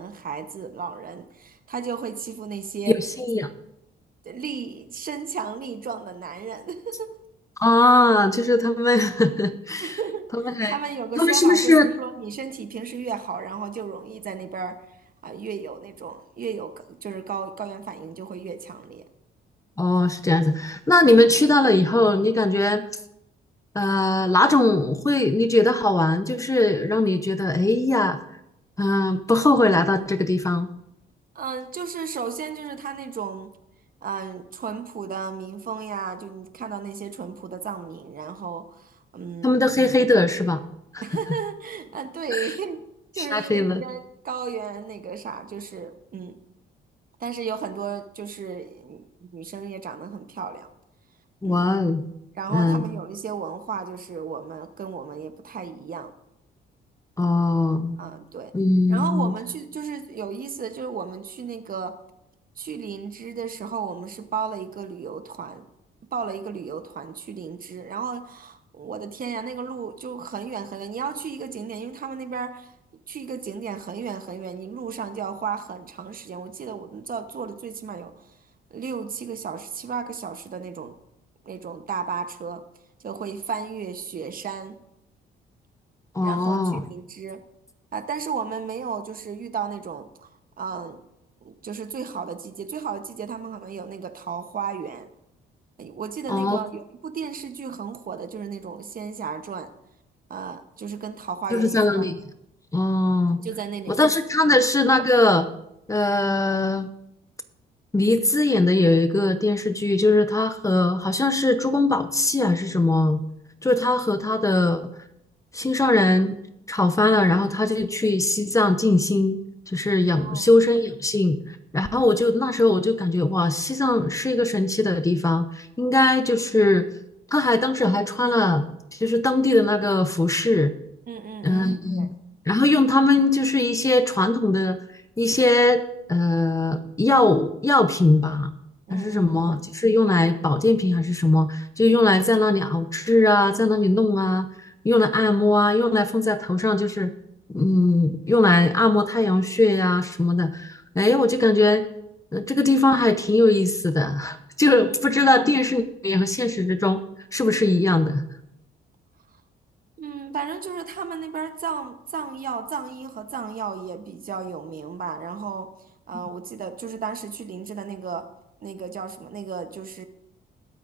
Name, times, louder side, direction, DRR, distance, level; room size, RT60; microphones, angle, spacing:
voice 1, 0.0-3.0 4.2-7.1 9.8-15.0 15.2-19.1 31.3-33.5 34.0-39.6 41.0-42.8 43.1-46.4 47.2-50.7 51.4-51.7 52.3-56.1 57.2-57.3 58.0-58.5 58.9-62.0 62.6-65.7 66.1-72.7 73.1-78.3 78.7-80.9 81.4-82.6 83.0-84.8 86.2-87.4 87.9-90.3 90.6-91.0 91.4-95.1 95.8-99.7 100.3-102.1 103.4-104.1 104.5-104.6 120.2-120.5 131.1-132.1 138.9-139.4 154.8-155.0 160.0-165.7 166.1-168.3 168.6-170.1, right 6 dB, 45° right, 9 dB, 1.0 m, -33 dB
voice 2, 2.9-3.5 7.6-10.0 10.3-10.7 11.2-11.9 19.8-22.9 23.7-28.2 28.8-30.7 39.4-40.6 40.9-41.0 42.4-42.5 43.2-43.8 51.4-52.0 52.5-52.8 57.2-58.0 58.5-59.3 86.1-86.8 96.3-96.6 101.5-102.2 102.7-103.4 103.9-105.5 105.9-106.9 107.9-113.2 113.6-114.8 115.5-116.4 116.7-119.4 119.7-121.4 121.7-126.8 127.3-128.6 128.9-130.7 131.4-132.1 132.5-134.8 135.2-135.8 136.1-138.5 138.9-147.1 147.5-151.9 152.3-157.0 157.3-158.2, left 2 dB, 15° left, 10 dB, 0.7 m, -20 dB
21.5 x 8.3 x 2.6 m, 0.83 s
cardioid pair, 90°, 20 cm